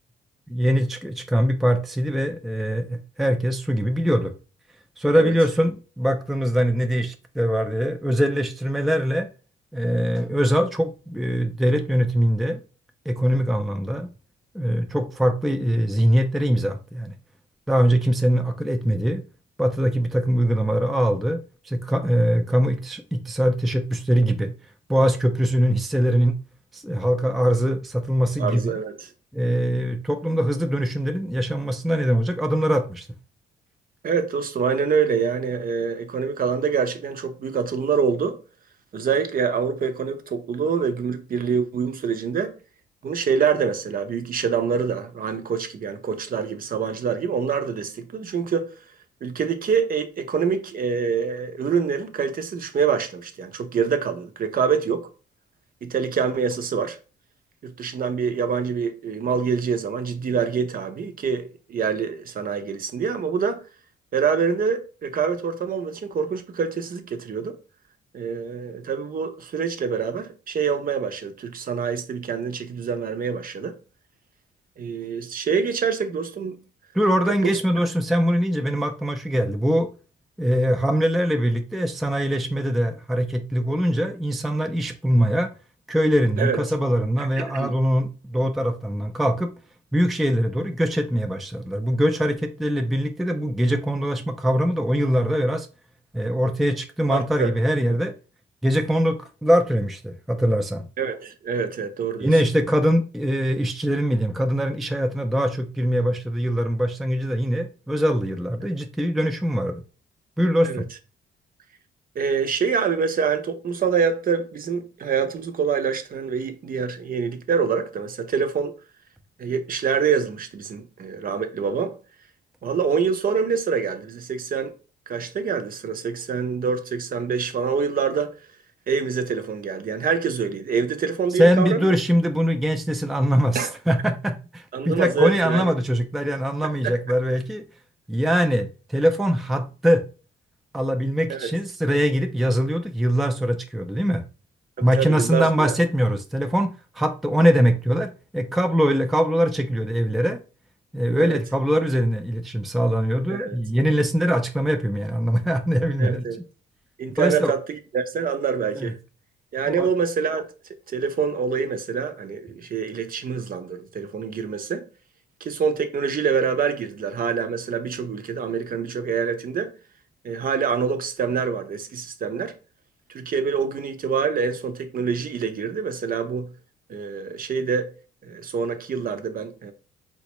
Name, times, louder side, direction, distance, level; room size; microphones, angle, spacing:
voice 1, 0.5-4.3 5.0-9.3 9.7-12.6 13.1-14.1 14.5-17.1 17.7-19.2 19.6-24.5 24.9-26.4 26.7-28.7 29.3-33.1 76.9-79.9 80.4-85.5 85.9-89.5 89.9-95.7 96.1-98.1 98.6-100.9 102.2-109.8 110.4-110.9 131.4-137.6 138.1-140.1 140.7-144.2 144.8-150.4 150.9-156.2 157.2-157.5 158.8-158.9 159.7-159.9, equal, ahead, 0.3 m, -22 dB
voice 2, 28.4-28.9 34.0-38.4 38.9-42.5 43.0-48.7 49.2-55.1 55.8-57.0 57.6-63.6 64.1-67.6 68.1-73.8 74.8-76.6 77.4-77.6 86.4-86.6 87.5-87.8 97.1-97.5 101.0-102.3 110.6-110.8 112.2-118.7 119.4-121.9 122.6-124.7 125.1-128.3 128.9-131.8 133.5-133.7 134.7-135.7 136.8-136.9 141.3-141.5 144.8-145.8 151.2-151.4 153.3-153.6 156.0-156.4 157.0-159.0 159.5-160.5 160.9-164.8 165.4-169.7 170.2-172.5 173.1-176.5 176.9-177.9 178.2-179.7, right 6 dB, 45° right, 0.6 m, -25 dB
3.7 x 2.2 x 2.9 m
cardioid pair, 90°, 20 cm